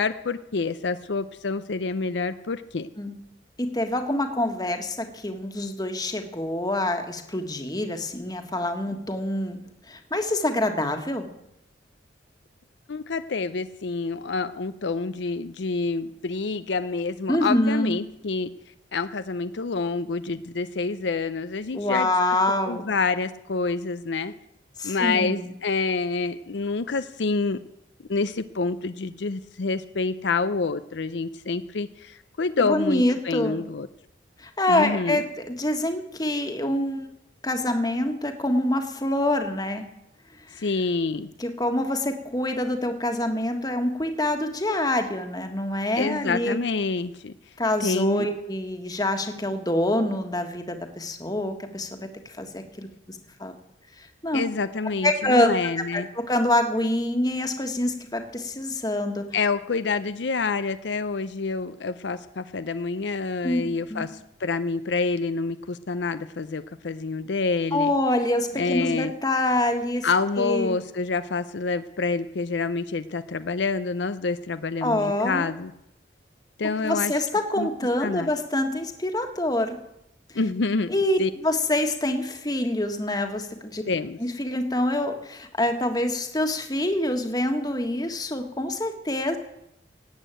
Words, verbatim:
Por quê? Essa sua opção seria melhor por quê? Hum. E teve alguma conversa que um dos dois chegou a explodir, assim, a falar um tom mais desagradável? Nunca teve, assim, hã, um tom de de briga mesmo. Obviamente Uhum. que é um casamento longo de dezesseis anos, a gente já discutiu Uau! por várias coisas, né, mas, Sim. eh, nunca assim, nesse ponto de desrespeitar o outro, a gente sempre Que cuidou muito bem um do bonito. outro. É, Uhum. eh, dizem que um casamento é como uma flor, né. Sim. Que como você cuida do teu casamento é um cuidado diário, né, não é ali Exatamente. casou Tem e já acha que é o dono da vida da pessoa, ou que a pessoa vai ter que fazer aquilo que você fala. Não, vai Exatamente, não pegando, é, né, vai né. colocando aguinha e as coisinhas que vai precisando. É o cuidado diário, até hoje eu eu faço café da manhã e eu Uhum. faço pra mim e pra ele, não me custa nada fazer o cafezinho dele. Olha, os pequenos Eh, detalhes que almoço eu já faço e levo pra ele, porque geralmente ele tá trabalhando, nós dois trabalhamos de Ó. casa. O Então que eu você acho que está isso não custa contando é nada. bastante inspirador. E Sim. vocês têm filhos, né, você disse que tem Temos. filho, então eu eh, talvez os teus filhos vendo isso, com certeza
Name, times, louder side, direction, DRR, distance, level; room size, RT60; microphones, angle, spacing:
voice 1, 0.0-2.9 12.9-18.5 18.9-22.1 22.7-24.3 24.8-27.6 28.1-33.9 34.7-35.2 40.6-41.3 45.9-47.3 47.8-48.3 54.3-56.1 59.3-67.9 68.6-69.1 70.0-75.7 76.6-77.2 77.6-77.7 78.0-78.3 80.3-80.9 81.2-81.3 83.9-84.2, left 4 dB, 75° left, 11 dB, 0.6 m, -27 dB
voice 2, 3.6-9.6 9.9-11.3 17.3-18.0 21.7-22.9 24.8-25.5 32.6-33.6 34.4-37.1 37.4-39.8 40.5-40.7 41.4-46.6 47.6-52.1 52.4-53.5 54.0-54.4 55.0-55.5 55.9-59.2 63.4-64.1 67.7-70.1 70.4-70.8 74.8-75.5 76.8-79.8 80.9-83.8 84.2-89.4, left 1 dB, 20° left, 5 dB, 1.6 m, -26 dB
17.5 x 8.3 x 9.0 m, 0.85 s
head